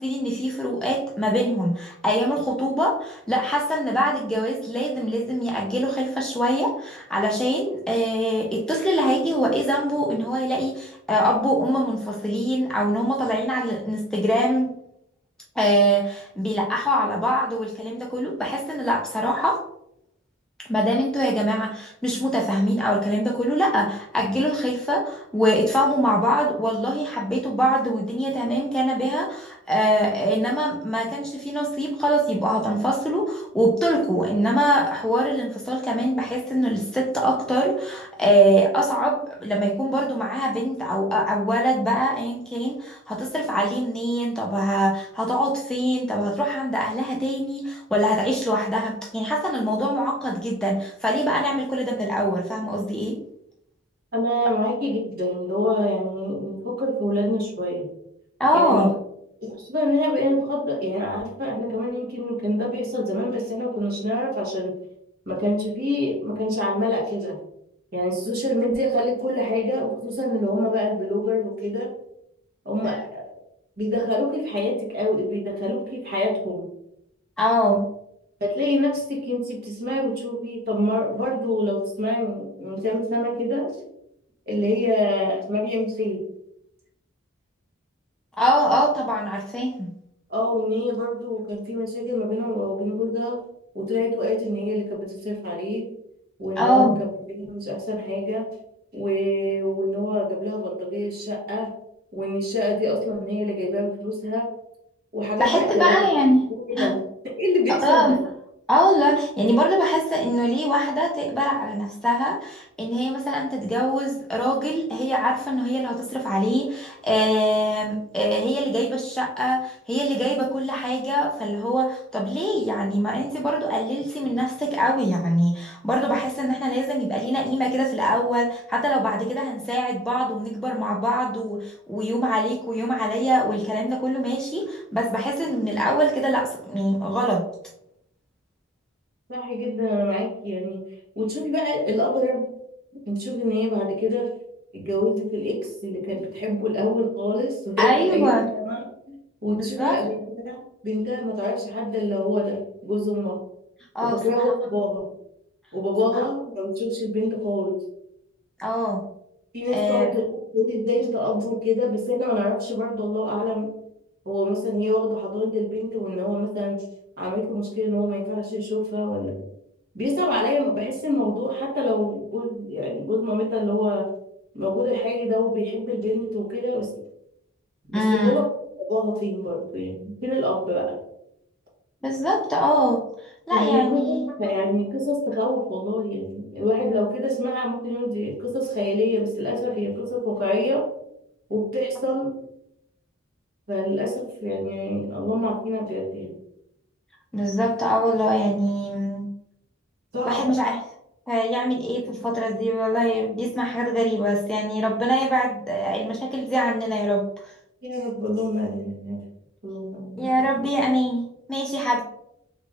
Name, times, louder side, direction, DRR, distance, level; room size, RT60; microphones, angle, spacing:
voice 1, 0.0-14.7 15.6-19.6 20.6-53.2 58.4-58.9 77.4-77.9 88.4-89.9 96.6-97.0 105.4-106.4 106.8-106.9 107.7-108.2 108.7-137.4 147.8-148.5 149.6-150.0 153.9-154.2 156.1-156.3 158.6-159.1 159.7-160.1 177.9-178.3 182.0-184.3 197.3-199.3 200.2-200.8 201.3-207.3 210.2-212.0, equal, 5° left, -2 dB, 0.3 m, -23 dB
voice 2, 54.1-57.9 58.5-58.9 59.4-64.8 65.3-67.4 67.9-71.9 72.6-73.3 73.8-76.7 78.4-83.8 84.5-86.2 90.3-93.4 93.7-95.9 96.4-98.5 98.9-101.7 102.1-104.5 105.1-106.0 106.7-107.0 107.2-108.2 139.3-140.8 141.1-142.5 143.1-144.3 144.7-153.4 154.0-155.1 155.7-157.8 159.5-163.7 164.2-166.8 167.2-169.4 169.9-174.1 174.5-176.9 177.9-178.5 178.9-181.0 183.5-190.9 191.5-192.4 193.7-196.3 200.1-200.5 207.8-209.2 209.6-210.5, left 1 dB, 50° right, -2 dB, 1.2 m, -25 dB
3.5 x 3.2 x 2.5 m, 0.77 s
head